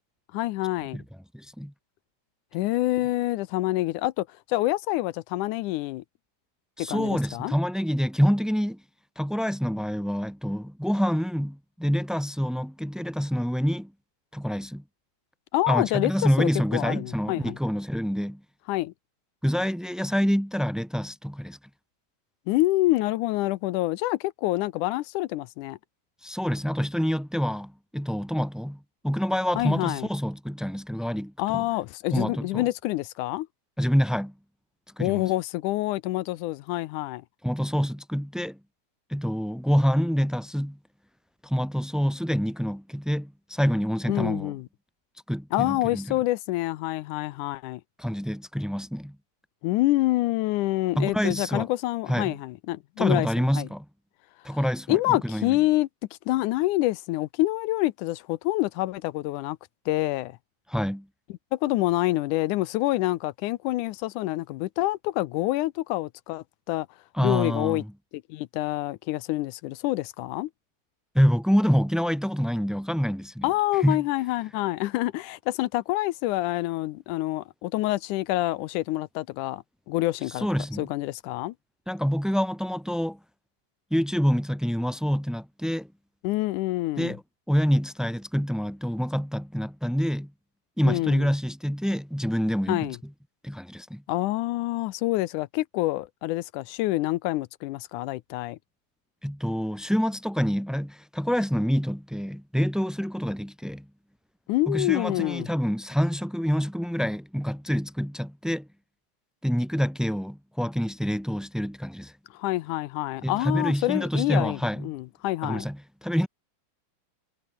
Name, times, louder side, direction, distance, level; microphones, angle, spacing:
voice 1, 0.3-1.0 2.5-6.0 6.8-7.5 15.5-16.1 16.4-17.6 18.7-18.9 22.5-25.8 29.6-30.1 31.4-33.5 35.0-37.2 44.1-44.7 45.5-47.8 49.6-53.3 53.5-53.7 54.9-55.9 56.3-59.6 59.9-60.4 61.5-66.9 67.2-67.8 68.1-70.5 73.4-80.5 80.8-81.5 86.2-87.1 90.8-91.3 92.7-93.0 94.1-98.6 104.5-105.5 112.3-115.7, left 17 dB, 85° left, 2.1 m, -27 dB
voice 2, 1.3-1.7 6.8-8.8 9.2-13.9 14.3-14.8 15.7-18.4 19.4-21.6 26.2-28.8 29.0-31.7 32.1-32.7 33.8-34.3 35.0-35.3 37.4-38.6 39.1-40.8 41.4-44.5 45.3-46.1 48.0-49.1 51.0-51.7 52.1-52.3 53.0-53.8 54.4-55.5 60.7-61.0 67.1-67.9 71.1-73.5 73.8-74.0 80.4-80.9 81.9-83.2 83.9-85.9 87.0-87.2 87.5-90.3 90.8-92.9 93.4-94.0 99.2-103.8 104.7-108.7 109.4-112.1 113.2-114.9 115.4-116.3, equal, ahead, 0.4 m, -26 dB
omnidirectional pair, 3.6 m